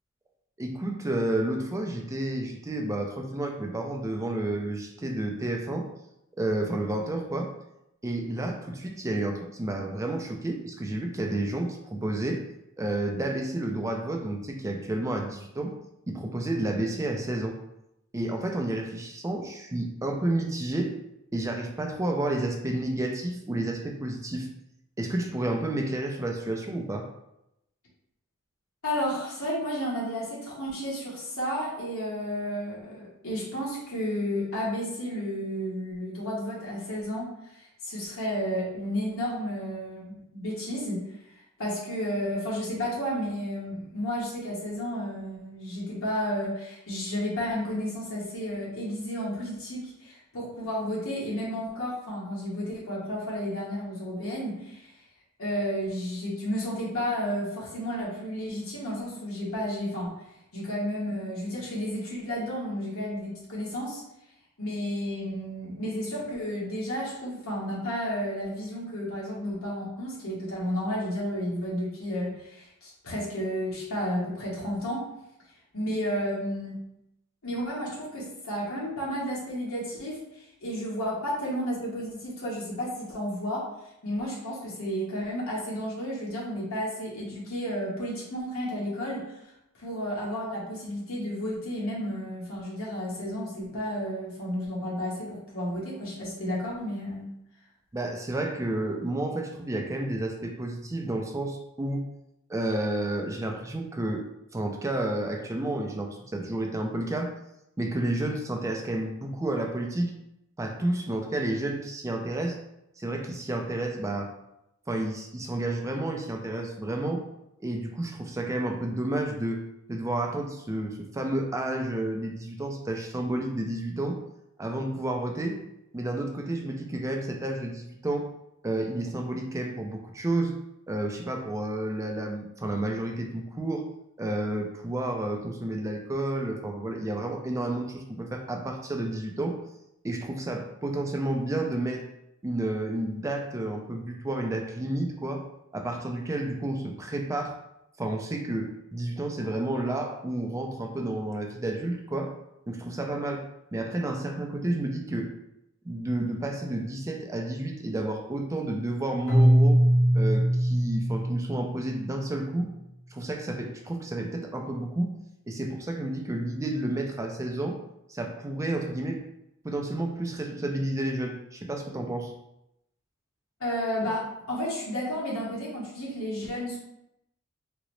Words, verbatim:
Écoute, heu, l'autre fois, j'étais j'étais, bah, tranquillement avec mes parents devant le le J T de T F un, heu, enfin le vingt heures quoi, et là, tout de suite, il y a eu un truc qui m'a vraiment choqué, parce que j'ai vu qu'il y a des gens qui proposaient, heu, d'abaisser le droit de vote, donc tu sais, qui est actuellement à dix-huit ans, ils proposaient de l'abaisser à seize ans. Et en fait, en y réfléchissant, je suis un peu mitigé et j'arrive pas trop à voir les aspects négatifs ou les aspects positifs. Est-ce que tu pourrais un peu m'éclairer sur la situation ou pas? Alors, c'est vrai que moi j'ai un avis assez tranché sur ça et, euh, et je pense que abaisser le, le droit de vote à seize ans, ce serait euh, une énorme euh, bêtise parce que, euh, enfin je sais pas toi, mais euh, moi je sais qu'à seize ans, euh, j'étais pas, euh, j'avais pas une connaissance assez euh, aiguisée en politique pour pouvoir voter et même encore, enfin quand j'ai voté pour la première fois l'année dernière aux européennes, euh, j'ai- je me sentais pas euh, forcément la plus légitime dans le sens où j'ai pas, j'ai, enfin, j'ai quand même, euh, je veux dire, je fais des études là-dedans, donc j'ai quand même des petites connaissances. Mais, mais c'est sûr que déjà, je trouve, enfin, on n'a pas euh, la vision que, par exemple, nos parents ont, ce qui est totalement normal. Je veux dire, ils votent depuis euh, qui- presque, euh, je sais pas, à peu près trente ans. Mais, euh, mais ouais, moi je trouve que ça a quand même pas mal d'aspects négatifs et je vois pas tellement d'aspects positifs. Toi, je sais pas si t'en vois, mais moi je pense que c'est quand même assez dangereux. Je veux dire, on n'est pas assez éduqué euh, politiquement rien qu'à l'école pour euh, avoir la possibilité de voter et même, euh, enfin je veux dire, à seize ans, c'est pas, euh, enfin on nous en parle pas assez pour pouvoir voter, quoi. Je sais pas si t'es d'accord, mais euh, Bah, c'est vrai que moi, en fait, je trouve qu'il y a quand même des aspects positifs dans le sens où euh, j'ai l'impression que, enfin, en tout cas, euh, actuellement, et j'ai l'impression que ça a toujours été un peu le cas, mais que les jeunes s'intéressent quand même beaucoup à la politique. Pas tous, mais en tout cas, les jeunes qui s'y intéressent, c'est vrai qu'ils s'y intéressent, bah, enfin, ils ils s'engagent vraiment, ils s'y intéressent vraiment. Et du coup, je trouve ça quand même un peu dommage de, de devoir attendre ce, ce fameux âge euh, des dix-huit ans, cet âge symbolique des dix-huit ans, avant de pouvoir voter. Mais d'un autre côté, je me dis que quand même cet âge de dix-huit ans, euh, il est symbolique quand même pour beaucoup de choses. Euh, je sais pas, pour euh, la, la, enfin, la majorité tout court, euh, pouvoir euh, consommer de l'alcool. Enfin, voilà, il y a vraiment énormément de choses qu'on peut faire à partir de dix-huit ans. Et je trouve ça potentiellement bien de mettre une, euh, une date euh, un peu butoir, une date limite, quoi, à partir duquel, du coup, on se prépare. Enfin, on sait que dix-huit ans, c'est vraiment là où on rentre un peu dans, dans la vie d'adulte, quoi. Donc, je trouve ça pas mal. Mais après, d'un certain côté, je me dis que de, de passer de dix-sept à dix-huit et d'avoir autant de devoirs moraux euh, qui, enfin, qui nous sont imposés d'un seul coup, je trouve ça que ça fait, je trouve que ça fait peut-être un peu beaucoup. Et c'est pour ça que je me dis que l'idée de le mettre à seize ans, ça pourrait, entre guillemets, potentiellement plus responsabiliser les jeunes. Je sais pas ce que tu en penses. euh, bah en fait je suis d'accord, mais d'un côté quand tu dis que les jeunes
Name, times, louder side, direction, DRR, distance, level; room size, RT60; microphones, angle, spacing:
voice 1, 0.6-5.9 6.4-7.5 8.0-12.4 12.8-15.7 16.1-17.6 18.1-20.9 21.3-24.5 25.0-27.1 97.9-102.1 102.5-104.3 104.5-107.3 107.8-110.1 110.6-112.6 113.0-114.3 114.9-117.2 117.6-119.6 119.9-124.2 124.6-125.6 125.9-128.3 128.6-130.6 130.9-133.9 134.2-139.6 140.0-142.1 142.4-145.4 145.7-147.6 148.0-152.3 152.7-153.4 153.7-155.3 155.8-159.8 160.1-162.7 163.1-165.1 165.5-167.8 168.1-169.2 169.6-172.3, right 1 dB, 15° right, 2 dB, 0.3 m, -30 dB
voice 2, 28.8-41.0 41.6-54.9 55.4-60.2 60.5-64.0 64.6-75.1 75.7-76.8 77.4-83.7 84.0-89.4 89.8-97.3 173.6-176.8, equal, 70° left, -4 dB, 1.2 m, -32 dB
Keyboard (musical), 159.3-162.2, right 1 dB, 35° left, 1.3 m, -22 dB
3.7 x 2.1 x 3.1 m, 0.84 s
head